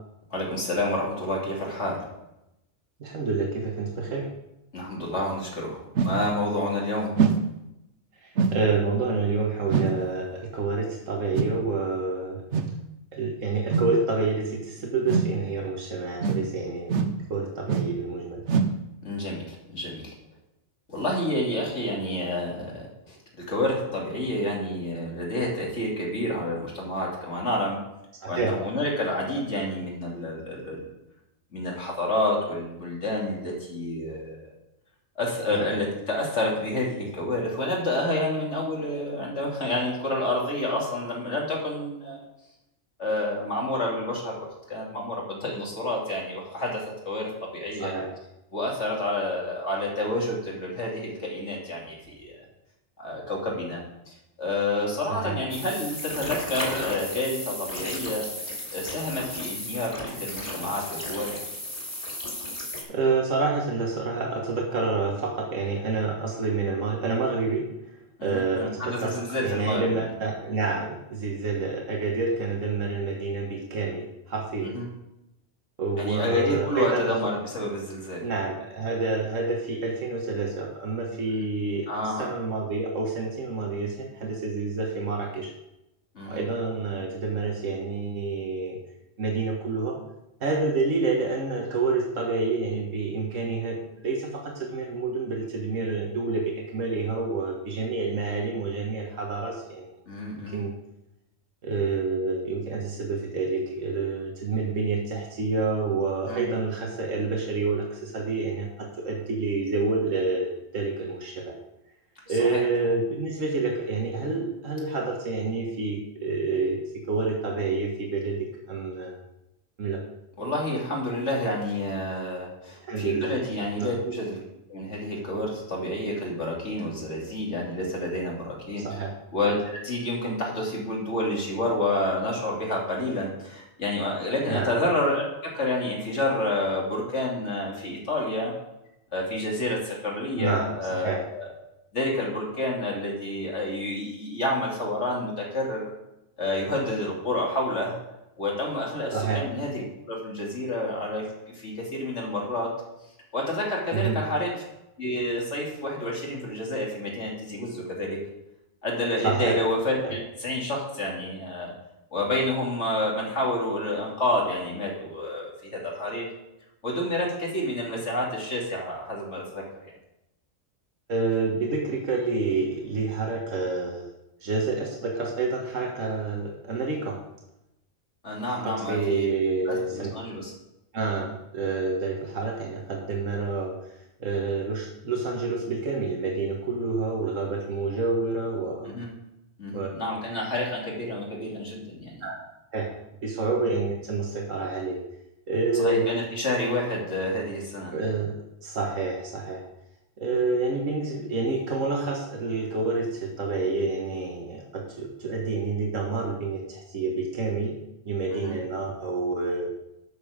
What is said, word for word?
وعليكم السلام ورحمة الله، كيف الحال؟ الحمد لله، كيفك أنت بخير؟ نحمد الله ونشكره. ما موضوعنا اليوم؟ آآ موضوعنا اليوم حول الكوارث الطبيعية و ال يعني الكوارث الطبيعية التي تسببت في انهيار المجتمعات وليس يعني الكوارث الطبيعية بالمجمل. جميل، جميل. والله يا أخي يعني آه، الكوارث الطبيعية يعني آه، لديها تأثير كبير على المجتمعات كما نعلم، وأن صحيح، هنالك العديد يعني من ال ال ال ال من الحضارات والبلدان التي آه، أث التي تأثّرت بهذه الكوارث، ونبدأها يعني من أول آه، عندما يعني الكرة الأرضية أصلًا لم لم تكن آآ معمورة بالبشر، وقد كانت معمورة بالديناصورات يعني، وحدثت كوارث طبيعية صحيح، وأثّرت على على تواجد ال هذه الكائنات يعني في آآ كوكبنا. آآ صراحةً صحيح. يعني هل تتذكر آآ كارثة طبيعية آآ ساهمت في انهيار إحدى المجتمعات والدول؟ آآ صراحةً صراحة أتذكر فقط يعني أنا أصلي من المغرب، أنا مغربي. اهم، آآ اهم. حدث أتذكر فقط زلزال في يعني المغرب. عندما أ نعم، زلزال أكادير كان دمّر المدينة بالكامل حرفيًا. اهم. يعني أكادير كلها وأيضًا ف تدمّرت بسبب الزلزال. نعم، هذا هذا في ألفين وثلاثة. أما في السنة آه. الماضية أو السنتين الماضيتين حدث زلزال في مراكش، اهم. وأيضًا تدمّرت يعني المدينة كلها. هذا دليل على أن الكوارث الطبيعية يعني بإمكانها ليس فقط تدمير المدن بل تدمير دولة بأكملها وبجميع المعالم وجميع الحضارات يعني. إمم، إمم. يمكن آآ يمكن أن تتسبب في ذلك آآ تدمير البنية التحتية إمم. وأيضًا الخسائر البشرية والاقتصادية يعني قد تؤدي لزوال آه، ذلك المجتمع. صحيح، آآ صحيح. بالنسبة لك يعني هل هل حضرت يعني في آآ في كوارث طبيعية في بلدك أم أم لأ؟ والله الحمد لله يعني آه، الحمد في لله. بلدي يعني لا آه، توجد الكثير من هذه الكوارث الطبيعية كالبراكين والزلازل، يعني ليس لدينا براكين، صحيح، والزلازل يمكن تحدث في بل دول الجوار ونشعر بها قليلًا، يعني آه، لكن نعم، أتذرر أتذكر يعني انفجار آه، بركان آه، في إيطاليا، آآ في جزيرة صقلية. نعم، آآ صحيح، ذلك البركان الذي آآ ي يعمل ثوران متكرر آآ يهدد القرى حوله، وتم إخلاء السكان صحيح، من هذه القرى في الجزيرة على ف في كثير من المرات، وأتذكر كذلك اهم، الحريق في صيف واحد وعشرين في الجزائر في مدينة تيزي وزو كذلك، أدى ل أدى إلى صحيح، وفاة صحيح، تسعين شخص يعني آآ وبينهم آه، من حاولوا الإنقاذ يعني ماتوا آه، في هذا الحريق، ودُمِّرت الكثير من المساحات الشاسعة حسب ما أتذكر يعني. آآ بذكرك ل لحريق آه، الجزائر تذكرت أيضًا حريق آه، أمريكا. آه، نعم، حريق نعم، في في لوس سنة أنجلوس. آه، آآ ذلك الحريق يعني قد دمّر آآ لوش لوس أنجلوس بالكامل، المدينة كلها والغابات المجاورة و اهم، اهم. و نعم، كان حريقًا كبيرًا كبيرًا جدًا يعني. صحيح، بصعوبة يعني تم السيطرة عليه. صحيح، آآ كان في شهر واحد هذه السنة. آآ صحيح، صحيح. آآ يعني بالنسب يعني كملخص الكوارث الطبيعية يعني قد ت تؤدي يعني لدمار البنية التحتية بالكامل اهم. لمدينة ما أو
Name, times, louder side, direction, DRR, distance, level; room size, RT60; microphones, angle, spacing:
voice 1, 0.3-2.0 4.7-7.1 19.0-20.1 20.9-27.8 28.3-30.8 31.5-34.5 35.2-42.2 43.0-48.0 48.5-52.3 53.0-58.3 58.7-61.3 68.2-70.1 74.6-74.9 76.0-78.2 81.3-81.5 81.9-82.3 86.1-86.4 100.1-100.6 106.3-106.4 112.3-112.6 120.4-124.4 124.7-129.0 129.3-138.5 139.1-141.5 141.9-145.9 146.4-148.0 148.4-151.3 151.5-152.7 153.3-154.5 155.0-158.2 158.8-161.7 162.1-166.2 166.8-169.9 178.2-179.3 179.6-180.5 188.9-189.1 189.6-192.3 195.8-197.9 208.3-208.5, left 1 dB, 65° left, -2 dB, 3.1 m, -29 dB
voice 2, 3.0-4.3 8.2-12.4 13.1-17.0 17.3-18.4 21.8-21.9 28.2-28.6 35.5-35.7 47.8-48.1 55.1-55.3 62.9-67.7 68.2-74.8 75.8-77.3 78.2-85.5 86.3-88.8 89.2-90.0 90.4-99.9 100.5-100.7 101.6-111.6 112.3-119.2 119.8-120.0 122.8-123.3 123.8-124.0 128.8-129.1 134.5-134.7 140.4-141.2 149.1-149.4 153.9-154.2 159.2-159.6 160.0-160.1 171.1-174.1 174.4-177.2 178.6-180.1 180.9-183.8 184.2-188.9 189.7-189.9 192.2-192.4 192.7-192.9 193.2-195.0 195.5-196.1 197.9-198.4 198.6-199.6 200.2-207.8 208.0-209.7, right 3 dB, 85° right, 0 dB, 1.8 m, -28 dB
Whoosh Swipe Fight Sounds Sword Air, 5.9-6.2 7.1-7.5 8.4-8.6 9.7-10.0 11.3-11.5 12.5-12.8 13.7-14.0 15.0-15.4 16.2-16.5 16.9-17.2 17.7-18.0 18.5-18.8, right 6 dB, 65° right, 1.2 m, -24 dB
sound 1, 55.5-62.8, left 1 dB, 25° left, 2.8 m, -34 dB
11.5 x 6.9 x 5.1 m, 0.88 s
omnidirectional pair, 1.3 m